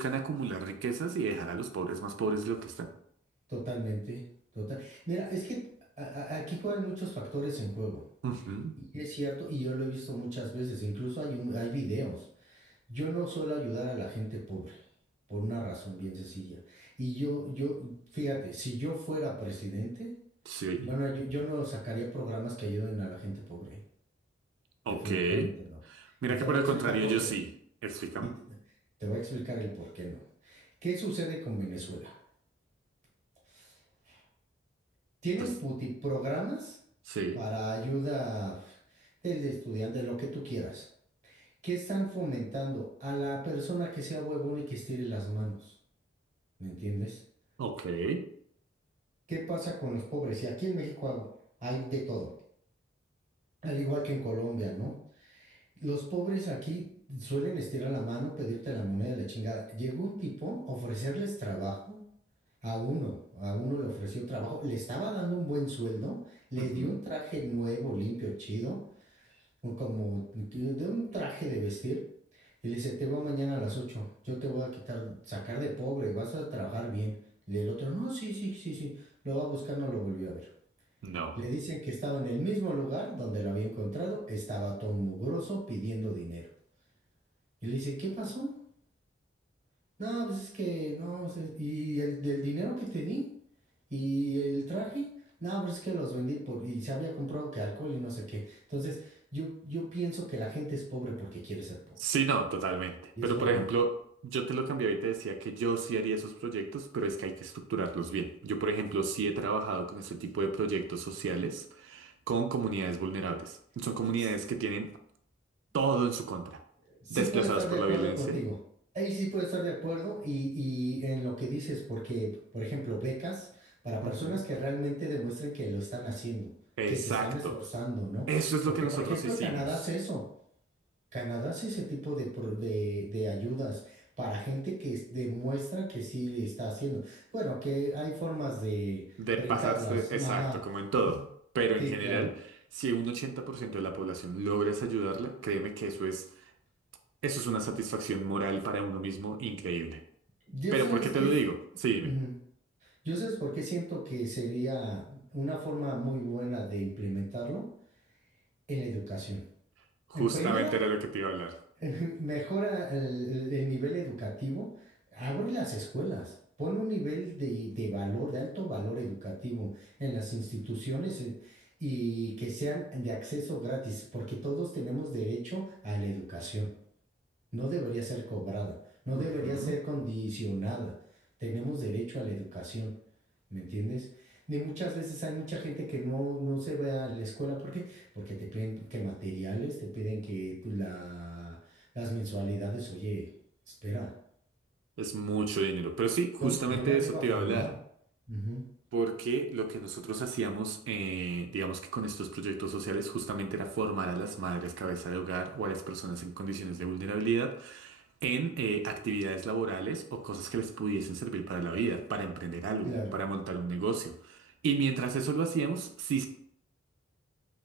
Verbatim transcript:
buscan acumular riquezas y dejar a los pobres más pobres de lo que están. Totalmente, total. Mira, es que a- a- aquí juegan muchos factores en juego. Ujú. Y es cierto, y yo lo he visto muchas veces, incluso hay, un- hay videos. Yo no suelo ayudar a la gente pobre, por una razón bien sencilla. Y yo, yo, fíjate, si yo fuera presidente, Sí, bueno, yo, yo no sacaría programas que ayuden a la gente pobre. ok. Definitivamente no. Y Mira que te por voy a el explicar contrario, yo por qué. sí. Y Explícame. te voy a explicar el por qué no. ¿Qué sucede con Venezuela? Tienen Pues, programas sí, para ayuda del estudiante, lo que tú quieras. ¿Qué están fomentando? A la persona que sea huevona y que estire las manos. ¿Me entiendes? ok. ¿Qué pasa con los pobres? Y aquí en México hay de todo, al igual que en Colombia, ¿no? Los pobres aquí suelen estirar la mano, pedirte la moneda de la chingada. Llegó un tipo a ofrecerles trabajo a uno, a uno le ofreció trabajo, le estaba dando un buen sueldo, le dio un Ujú. traje nuevo, limpio, chido, un- como de un traje de vestir, y le dice, te voy mañana a las ocho, yo te voy a quitar, sacar de pobre, vas a trabajar bien. Y el otro, no, sí, sí, sí, sí, lo va a buscar, no lo volvió a ver. Le No. dicen que estaba en el mismo lugar donde lo había encontrado, estaba todo mugroso pidiendo dinero. Y le dice, ¿qué pasó? No, pues es que, no, pues es- y el del dinero que te di, y el traje, no, pues es que los vendí por, y se había comprado que alcohol y no sé qué. Entonces, yo, yo pienso que la gente es pobre porque quiere ser pobre. Sí, no, totalmente. Y es Pero por como, ejemplo, yo te lo cambiaba y te decía que yo sí haría esos proyectos, pero es que hay que estructurarlos bien. Yo, por ejemplo, sí he trabajado con ese tipo de proyectos sociales con comunidades vulnerables. Son comunidades que tienen todo en su contra. sí puedo Desplazados estar por de la acuerdo violencia. contigo. Ahí sí puedo estar de acuerdo y, y en lo que dices, porque, por ejemplo, becas para personas Ujú. que realmente demuestren que lo están haciendo, que se están Exacto. esforzando, ¿no? Eso es lo que Porque, por nosotros ejemplo, Canadá hace hicimos. eso. Canadá hace ese tipo de, pro- de, de ayudas para gente que es- demuestra que sí está haciendo. Bueno, que hay formas de De pasarse, brincarlas. exacto, como Ajá. en todo. Pero en Sí, general, claro. si un ochenta por ciento de la población logras ayudarla, créeme que eso es, eso es una satisfacción moral para uno mismo increíble. Yo Pero ¿por qué sabes te lo que, digo? Sí, dime. yo sabes por qué siento que sería una forma muy buena de implementarlo en la educación. En Justamente era primera, lo que te iba a hablar. mejora el, el nivel educativo, abre las escuelas, pone un nivel de, de valor, de alto valor educativo en las instituciones eh, y que sean de acceso gratis, porque todos tenemos derecho a la educación. No debería ser cobrada, no debería ser Ujú. condicionada. Tenemos derecho a la educación, ¿me entiendes? Y muchas veces hay mucha gente que no, no se va a la escuela, ¿por qué? Porque te piden que materiales, te piden que pues, la, las mensualidades, oye, espera, Es mucho dinero. Pero sí, yo, yo justamente no de eso digo te iba a hablar. apoyar. Ujú. Porque lo que nosotros hacíamos, eh, digamos que con estos proyectos sociales, justamente era formar a las madres cabeza de hogar o a las personas en condiciones de vulnerabilidad en eh, actividades laborales o cosas que les pudiesen servir para la vida, para emprender algo, Claro. para montar un negocio. Y mientras eso lo hacíamos, sí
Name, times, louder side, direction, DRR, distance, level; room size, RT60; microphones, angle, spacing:
voice 1, 0.0-2.9 8.2-8.8 20.5-20.9 24.9-25.5 25.9-27.5 27.8-28.3 37.1-37.4 47.6-48.2 66.6-66.9 81.0-81.4 102.0-104.0 104.2-114.9 115.7-116.6 117.1-118.4 124.0-124.4 126.8-127.6 128.3-129.6 139.2-141.2 141.5-142.3 142.7-146.2 147.2-150.0 150.7-152.1 160.1-161.6 179.1-179.8 195.0-197.7 198.9-214.4 214.6-216.3, right 5 dB, 90° right, 7 dB, 0.3 m, -32 dB
voice 2, 3.5-4.2 4.5-5.6 6.0-8.0 8.9-14.8 15.3-20.1 20.8-23.8 24.9-25.8 26.4-27.3 28.2-28.3 29.0-32.1 33.5-33.7 34.1-34.2 35.2-36.8 37.3-40.8 41.2-45.7 46.6-47.2 49.3-51.3 51.6-52.3 53.6-62.0 62.6-68.8 69.6-72.0 72.3-77.1 77.5-80.5 81.4-86.5 87.6-88.5 90.0-93.3 93.9-95.1 95.4-101.9 103.2-103.7 116.9-118.5 118.9-126.5 126.9-128.3 128.6-130.2 131.1-139.0 139.4-140.6 141.1-141.2 141.8-142.3 150.5-151.3 152.0-152.3 152.8-157.6 158.7-159.4 160.1-160.8 161.8-176.7 177.5-178.8 179.1-180.9 181.4-182.9 183.5-193.3 193.8-194.1 196.4-197.7 198.3-198.6 212.8-213.2, right 1 dB, 40° right, -4 dB, 0.9 m, -35 dB
3.0 x 2.1 x 2.3 m, 0.67 s
head